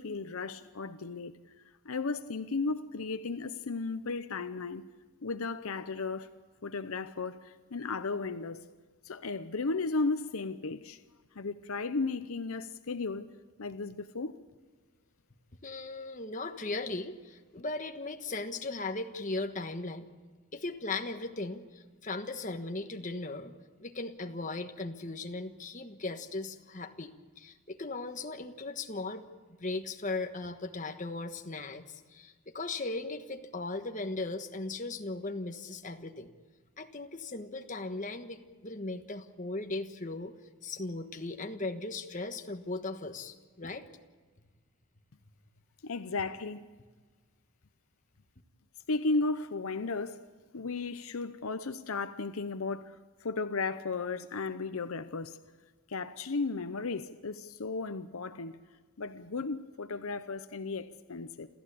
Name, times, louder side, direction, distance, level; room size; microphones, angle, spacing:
voice 1, 0.0-1.3 1.8-4.8 5.2-6.3 6.6-8.6 9.0-11.0 11.3-13.2 13.6-14.4 45.8-46.6 48.9-50.3 50.5-53.0 53.2-55.4 55.9-58.6 59.0-61.5, left 3 dB, 75° left, 0.7 m, -35 dB
voice 2, 15.6-20.1 20.5-23.5 23.8-27.1 27.4-29.2 29.6-36.3 36.8-40.3 40.6-43.9, left 2 dB, 35° left, 1.3 m, -38 dB
28.0 x 14.0 x 8.5 m
head